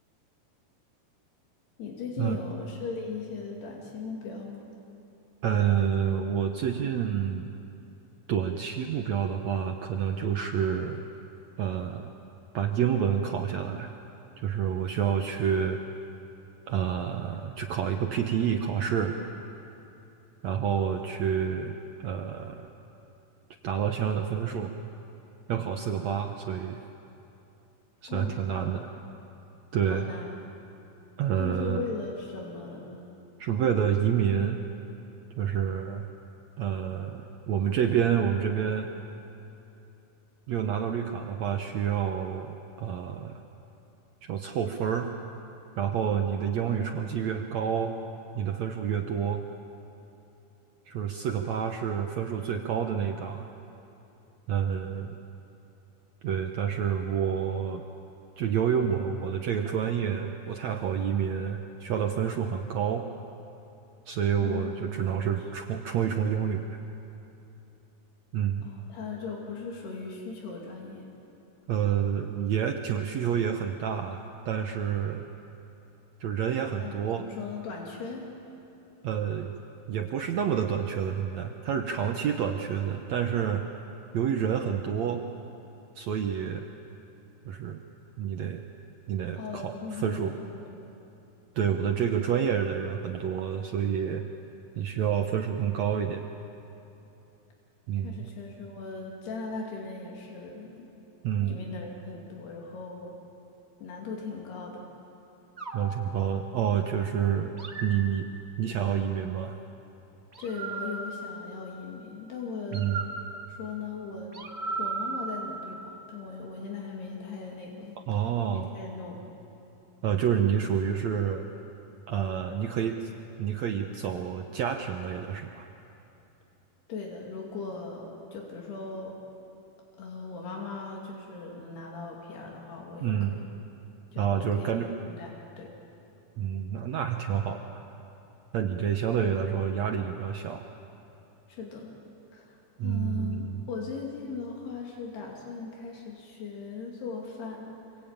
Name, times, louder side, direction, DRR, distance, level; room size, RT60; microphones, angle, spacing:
voice 1, 1.8-4.7 28.1-29.1 29.9-30.3 31.4-33.1 46.7-47.3 64.4-64.8 68.6-71.1 76.8-78.3 89.4-91.0 98.0-100.9 101.4-103.2 103.8-104.9 110.4-113.0 113.3-114.3 114.8-118.0 118.5-119.2 126.9-129.2 130.0-133.5 134.1-134.8 135.1-135.7 141.5-142.0 142.3-142.6 142.8-147.8, left 4 dB, 80° left, -1 dB, 4.6 m, -38 dB
voice 2, 5.4-7.5 8.3-11.0 11.6-12.1 12.5-13.9 14.4-15.8 16.7-19.2 20.4-21.8 22.0-22.7 23.6-24.7 25.5-26.8 28.0-28.9 29.7-30.1 31.2-31.8 33.4-34.6 35.4-36.0 36.6-38.9 40.5-43.4 44.3-45.1 45.8-48.0 48.3-49.4 50.9-53.5 54.5-55.2 56.2-57.8 58.4-63.1 64.1-66.8 68.3-68.7 71.7-75.3 76.2-77.3 79.0-79.6 79.9-83.7 84.1-85.2 85.9-86.7 87.4-87.8 88.2-88.6 89.1-90.3 91.5-94.2 94.7-96.2 97.9-98.3 101.2-101.6 105.7-107.5 107.8-108.3 108.6-109.6 112.7-113.0 118.1-118.7 120.0-121.4 122.1-123.1 123.4-125.7 133.0-133.4 134.2-134.9 136.4-137.8 138.5-140.7 142.8-143.6, right 8 dB, 85° right, 4 dB, 1.5 m, -28 dB
sound 1, 105.6-106.9 107.6-108.8 110.3-112.1 112.7-116.2, right 3 dB, 50° right, 0.7 m, -38 dB
26.5 x 24.5 x 9.0 m, 2.9 s
omnidirectional pair, 4.6 m